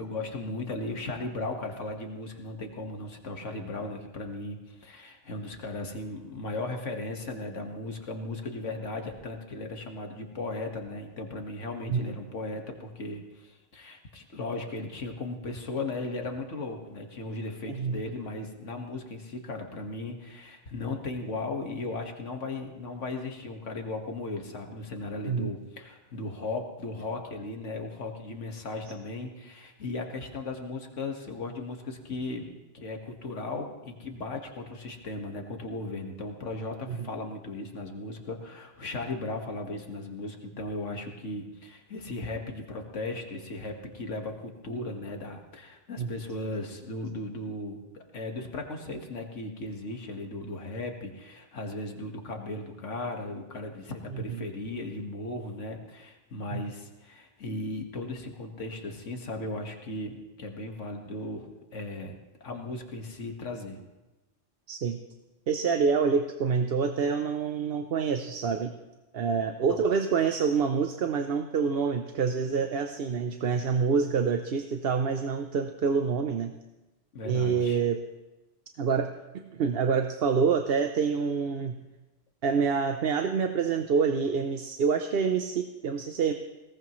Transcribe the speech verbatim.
eu gosto muito ali, o Charlie Brown, cara, falar de música, não tem como não citar o Charlie Brown, né, que pra mim é um dos caras, assim, maior referência, né, da música, música de verdade, é tanto que ele era chamado de poeta, né, então pra mim realmente ele era um poeta, porque, lógico, ele tinha como pessoa, né, ele era muito louco, né, tinha os defeitos dele, mas na música em si, cara, pra mim não tem igual e eu acho que não vai, não vai existir um cara igual como ele, sabe, no cenário ali do, do rock, do rock ali, né, o rock de mensagem também. E a questão das músicas, eu gosto de músicas que, que é cultural e que bate contra o sistema, né, contra o governo. Então o Projota fala muito isso nas músicas, o Charlie Brown falava isso nas músicas, então eu acho que esse rap de protesto, esse rap que leva a cultura, né, da, das pessoas, do, do, do, é, dos preconceitos, né, que, que existe ali do, do rap, às vezes do, do cabelo do cara, o cara de ser da periferia, de morro, né, mas... E todo esse contexto assim, sabe, eu acho que, que é bem válido é, a música em si trazer. Sim. Esse Ariel ali que tu comentou, até eu não, não conheço, sabe? É, ou talvez conheça alguma música, mas não pelo nome, porque às vezes é, é assim, né? A gente conhece a música do artista e tal, mas não tanto pelo nome, né? Verdade. E agora, agora que tu falou, até tem um... É, minha cunhada me apresentou ali, M C, eu acho que é M C, eu não sei se é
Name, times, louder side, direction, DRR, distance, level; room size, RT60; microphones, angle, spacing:
voice 1, 0.0-63.8 69.7-69.8 77.1-77.8, left 2 dB, 85° left, 3 dB, 2.0 m, -37 dB
voice 2, 54.1-54.5 56.5-56.6 64.7-65.0 65.5-68.7 69.1-76.5 77.2-78.0 78.8-81.8 82.4-86.3, right 6 dB, 55° right, 6 dB, 0.9 m, -27 dB
21.5 x 18.0 x 3.2 m, 1.1 s
omnidirectional pair, 1.2 m